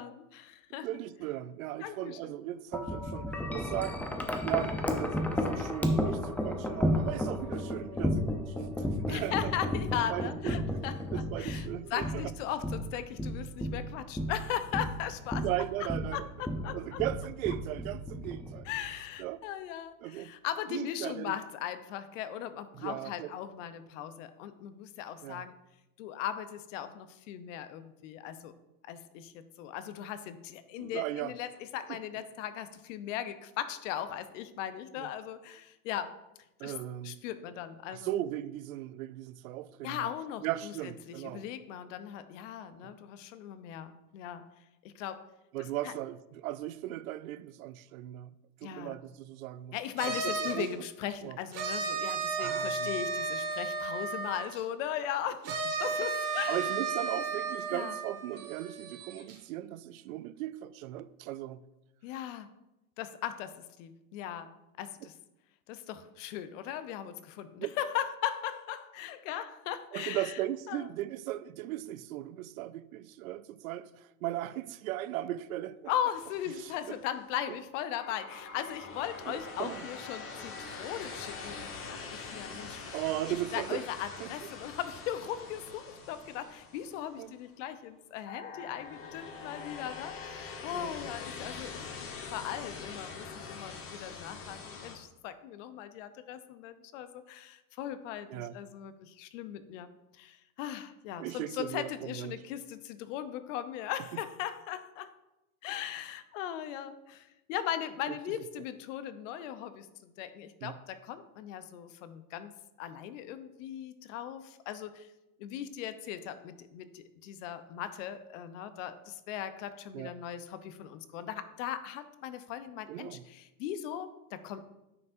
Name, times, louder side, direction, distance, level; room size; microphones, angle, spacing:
voice 1, 0.0-0.9 1.8-2.3 9.1-15.5 16.1-17.0 18.6-25.5 26.0-28.5 28.8-36.2 36.6-36.7 37.0-38.1 39.8-44.5 44.8-45.2 45.8-45.9 48.6-48.9 49.7-55.5 55.8-56.7 57.7-57.9 62.0-62.5 63.0-65.1 65.7-70.4 70.7-70.9 75.9-83.0 83.5-105.1 105.6-115.1 115.4-124.7, left 10 dB, 55° left, 0.7 m, -38 dB
voice 2, 0.8-4.1 4.4-9.6 10.1-10.8 11.1-12.3 15.3-16.3 16.7-18.7 19.2-19.4 20.0-20.4 20.7-21.4 22.8-23.3 25.2-25.5 30.8-31.3 31.9-32.0 35.0-35.1 36.6-37.2 37.9-40.1 40.4-41.5 42.8-43.0 45.5-48.3 48.6-49.8 50.2-50.8 51.2-51.4 52.4-53.0 56.5-61.6 67.6-67.7 69.9-75.9 76.6-77.0 79.3-79.8 82.9-83.8 84.2-84.3 87.2-87.3 90.7-91.0 98.3-98.6 101.2-102.4 104.1-104.2 108.1-108.2 110.6-110.8 119.9-120.1 122.9-123.2, right 14 dB, 65° right, 0.5 m, -37 dB
Wind chime, 2.7-18.9, left 1 dB, 5° left, 0.6 m, -33 dB
sound 1, 50.0-50.7 51.5-54.6 55.4-59.4, right 4 dB, 35° right, 1.5 m, -34 dB
sound 2, 76.1-77.2 78.0-87.5 88.3-95.0, left 4 dB, 30° left, 1.2 m, -44 dB
9.5 x 5.3 x 2.6 m
hypercardioid pair, 100°, 44 cm